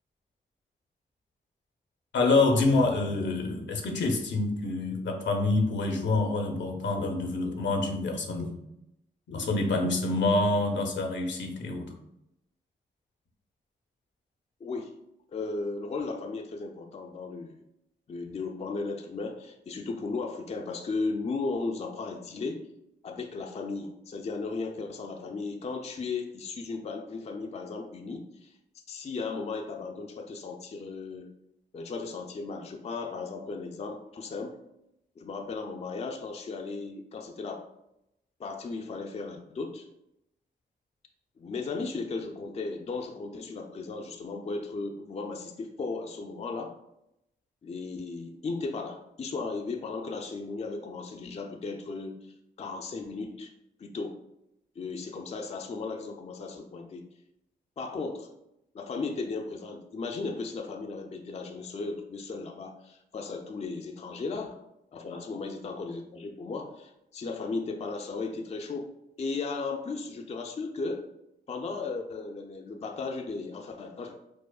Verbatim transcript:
Alors, dis-moi, euh, est-ce que tu estimes que la famille pourrait jouer un rôle important dans le développement d'une personne, dans son épanouissement, dans sa réussite et autres? Oui, euh, le rôle de la famille est très important dans le, le développement d'un être humain et surtout pour nous, Africains, parce que nous, on nous apprend à dealer avec la famille, c'est-à-dire à ne rien faire sans la famille. Et quand tu es issu d'une d'une famille, par exemple, unie, si à un moment il t'abandonne, tu vas te sentir, euh, euh, tu vas te sentir mal. Je prends par exemple un exemple tout simple. Je me rappelle à mon mariage, quand je suis allé, quand c'était la partie où il fallait faire la dot, mes amis sur lesquels je comptais, dont je comptais sur la présence justement pour être, pour pouvoir m'assister fort à ce moment-là, les... ils n'étaient pas là. Ils sont arrivés pendant que la cérémonie avait commencé déjà peut-être quarante-cinq minutes plus tôt. Et c'est comme ça, c'est à ce moment-là qu'ils ont commencé à se pointer. Par contre, la famille était bien présente. Imagine un peu si la famille n'avait pas été là, je me serais retrouvé seul là-bas face à tous les étrangers là. Enfin, à ce moment, ils étaient encore des étrangers pour moi. Si la famille n'était pas là, ça aurait été très chaud. Et en plus, je te rassure que pendant euh, le, le partage des... Enfin, quand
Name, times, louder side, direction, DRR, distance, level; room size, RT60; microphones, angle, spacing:
voice 1, 2.1-8.6 9.3-11.9, left 2 dB, 70° left, 2 dB, 0.7 m, -27 dB
voice 2, 14.6-14.9 15.3-17.6 18.1-22.7 23.0-31.3 31.7-34.6 35.2-37.7 38.4-39.9 41.4-46.8 47.6-53.5 53.8-54.2 54.8-57.1 57.8-58.3 58.7-64.6 64.9-68.9 69.2-71.1 71.5-74.2, left 3 dB, 35° left, 4 dB, 0.4 m, -36 dB
4.8 x 2.0 x 2.3 m, 0.83 s
supercardioid pair, 45°, 19 cm